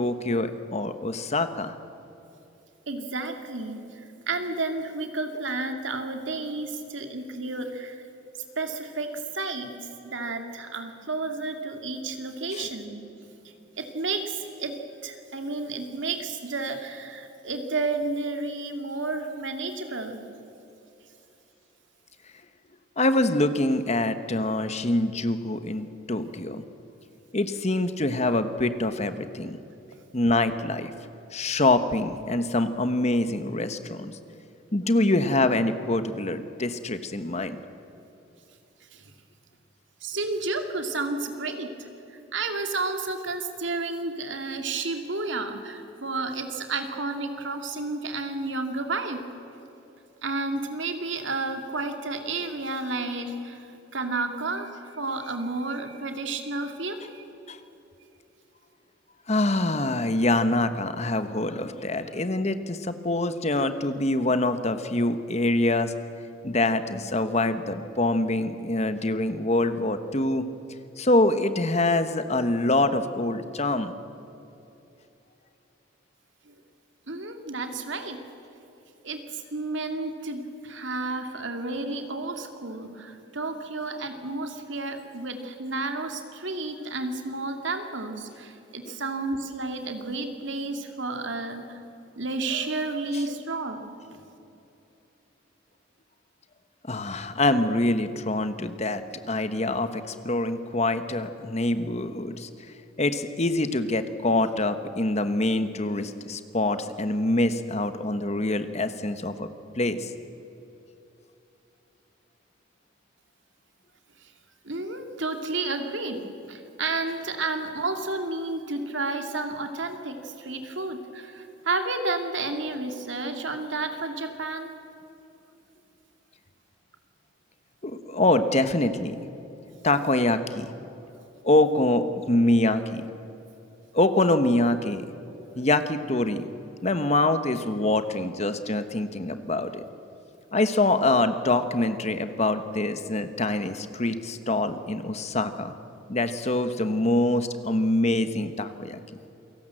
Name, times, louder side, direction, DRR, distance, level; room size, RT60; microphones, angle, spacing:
voice 1, 0.0-1.8 12.5-12.7 23.0-26.6 27.3-29.6 30.1-30.9 31.3-34.2 34.7-37.6 57.5-57.6 59.3-65.9 66.4-70.4 71.0-73.9 88.9-89.0 96.9-99.0 99.3-102.5 103.0-109.5 109.7-110.1 127.8-129.2 129.8-130.7 131.4-133.0 133.9-135.0 135.6-136.5 136.8-139.8 140.5-145.7 146.1-149.0, left 2 dB, 35° left, 10 dB, 1.2 m, -25 dB
voice 2, 2.9-8.0 8.6-9.7 10.0-13.0 13.3-13.4 13.8-14.8 15.0-20.2 38.9-39.1 40.0-49.2 50.2-57.2 76.5-76.6 77.1-78.2 79.0-91.8 92.2-93.8 114.2-114.3 114.6-116.2 116.5-124.7, right 3 dB, 65° right, 6 dB, 2.4 m, -31 dB
28.0 x 17.5 x 7.8 m, 2.9 s
head